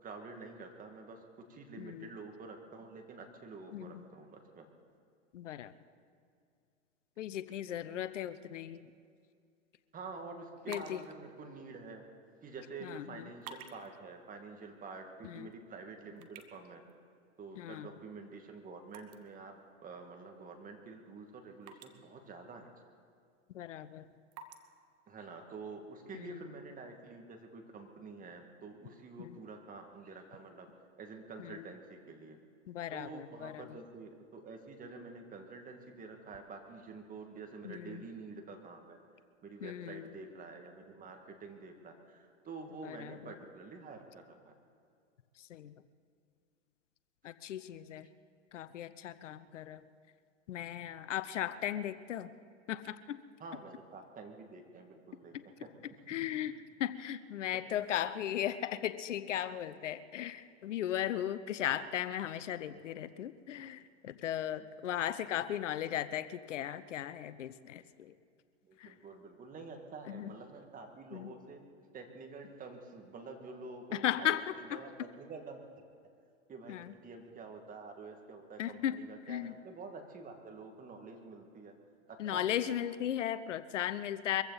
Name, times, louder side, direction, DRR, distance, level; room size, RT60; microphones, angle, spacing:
voice 1, 0.0-1.2 1.5-4.7 9.9-12.0 12.4-16.8 17.4-22.7 25.1-30.7 31.0-32.4 32.9-39.0 39.4-44.5 53.4-55.3 56.2-56.3 62.7-62.8 68.6-71.6 71.9-75.6 76.5-81.7 82.1-82.6, right 4 dB, 20° right, 4 dB, 2.1 m, -48 dB
voice 2, 1.8-2.1 3.7-4.0 5.3-5.7 7.2-8.9 10.7-11.0 12.8-13.3 15.2-15.5 17.6-17.9 23.5-24.1 26.1-26.4 29.2-29.4 31.4-31.6 32.7-33.8 37.6-38.0 39.6-40.1 42.8-43.3 45.4-45.7 47.2-48.1 48.5-49.8 50.5-52.3 52.7-53.2 55.3-55.4 56.1-68.1 68.8-68.9 70.1-70.3 71.1-71.3 73.9-74.8 76.7-76.9 78.6-79.0 79.3-79.5 82.2-84.4, left 11 dB, 75° left, 13 dB, 0.8 m, -37 dB
sound 1, 10.5-25.9, right 6 dB, 40° right, 1.4 m, -58 dB
23.5 x 15.0 x 4.1 m, 2.3 s
hypercardioid pair, 115°, 37 cm